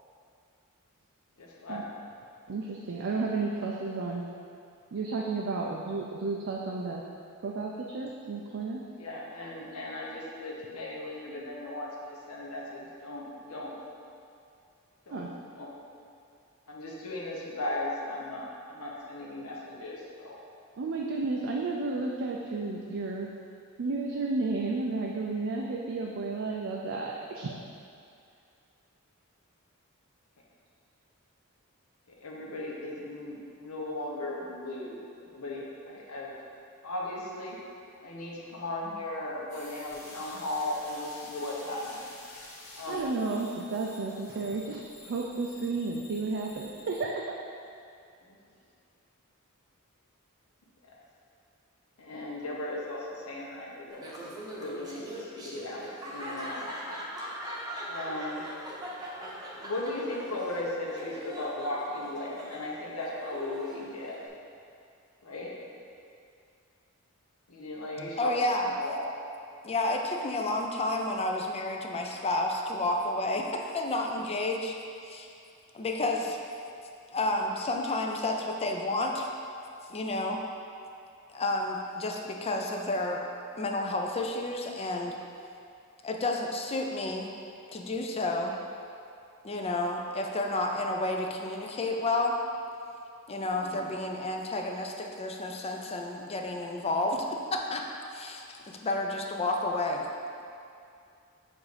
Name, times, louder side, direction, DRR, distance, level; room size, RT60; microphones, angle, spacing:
voice 1, 1.4-1.8 8.9-13.8 15.1-15.3 15.5-15.7 16.7-20.4 32.2-35.0 35.3-36.3 36.8-37.6 38.0-42.0 42.8-43.1 48.2-48.4 50.9-51.0 52.0-54.2 54.5-57.0 57.9-58.4 59.5-64.2 65.2-65.5 67.5-69.1 93.6-93.9, left 1 dB, 75° left, -4 dB, 0.9 m, -37 dB
voice 2, 2.5-4.3 4.9-7.0 7.4-8.8 15.1-15.3 20.8-23.3 23.8-27.6 42.9-47.4, right 3 dB, 55° right, -1 dB, 0.4 m, -32 dB
sound 1, 39.5-47.0, left 2 dB, 55° left, 1.4 m, -49 dB
Laughter, 53.9-64.3, equal, 20° right, 0.8 m, -41 dB
voice 3, 68.0-68.7 69.6-74.8 75.0-75.3 75.7-76.4 77.1-79.3 79.9-80.4 81.3-83.2 83.5-85.2 86.0-87.3 87.7-88.6 89.4-92.4 93.3-97.8 98.1-100.1, left 2 dB, 30° left, 2 dB, 0.4 m, -31 dB
7.2 x 2.6 x 4.9 m, 2.5 s
head